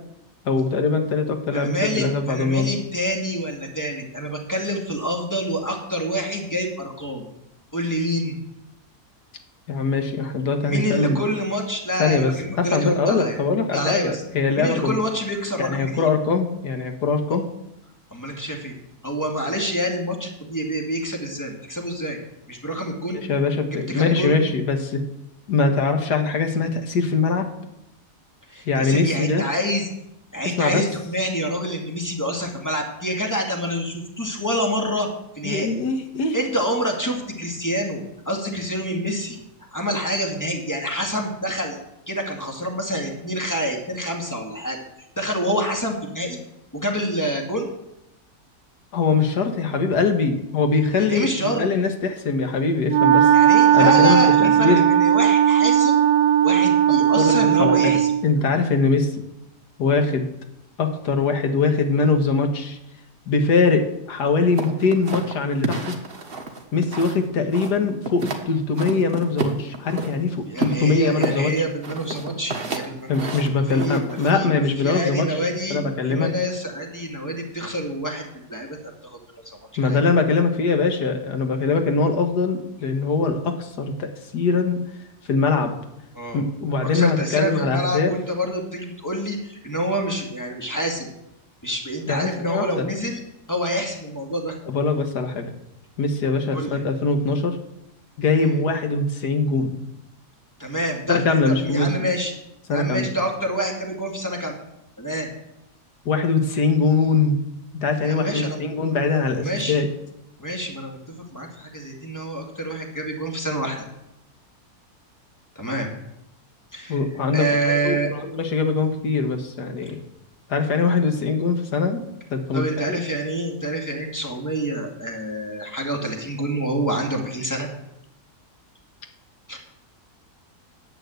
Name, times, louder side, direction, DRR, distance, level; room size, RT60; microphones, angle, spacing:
voice 1, 0.5-2.7 9.7-11.2 12.0-15.0 15.6-17.4 23.1-25.0 25.5-27.5 28.7-29.5 30.4-30.8 35.4-36.4 48.9-53.3 53.7-54.8 57.2-57.9 58.2-59.2 59.8-60.2 60.8-62.8 63.3-66.0 66.7-71.5 73.1-75.4 75.7-76.3 79.8-84.8 85.3-85.7 86.3-88.1 92.1-92.9 94.7-95.5 96.0-97.6 98.2-99.8 101.1-101.9 102.7-103.1 106.1-107.4 107.8-109.9 116.9-120.0 120.5-122.0 122.3-123.0, left 4 dB, 80° left, 6 dB, 1.9 m, -22 dB
voice 2, 1.5-7.3 7.7-8.4 10.7-13.4 13.7-14.2 14.6-16.0 18.1-18.7 19.0-22.2 22.5-23.2 23.9-24.4 28.5-29.9 30.3-35.1 35.4-35.7 36.3-39.4 39.7-41.8 42.1-44.8 45.2-46.4 46.7-47.7 51.0-51.6 53.3-56.0 56.4-58.1 70.5-73.4 73.7-75.8 76.1-78.8 79.0-79.2 79.4-80.0 86.2-86.4 86.9-91.1 91.6-93.2 93.5-94.5 96.5-96.8 98.3-98.6 100.6-102.3 102.7-104.5 105.0-105.3 108.0-108.7 109.4-109.8 110.4-113.8 115.6-115.9 116.7-117.0 117.3-118.1 122.5-127.7 129.5-129.6, equal, 10° left, 1 dB, 2.1 m, -27 dB
Wind instrument woodwind instrument, 52.8-58.2, right 10 dB, 80° right, 1.3 m, -16 dB
sound 1, 64.6-67.2 67.5-68.4 68.8-70.1 70.6-74.4, right 3 dB, 40° right, 1.5 m, -30 dB
11.0 x 7.6 x 8.0 m, 0.87 s
omnidirectional pair, 1.7 m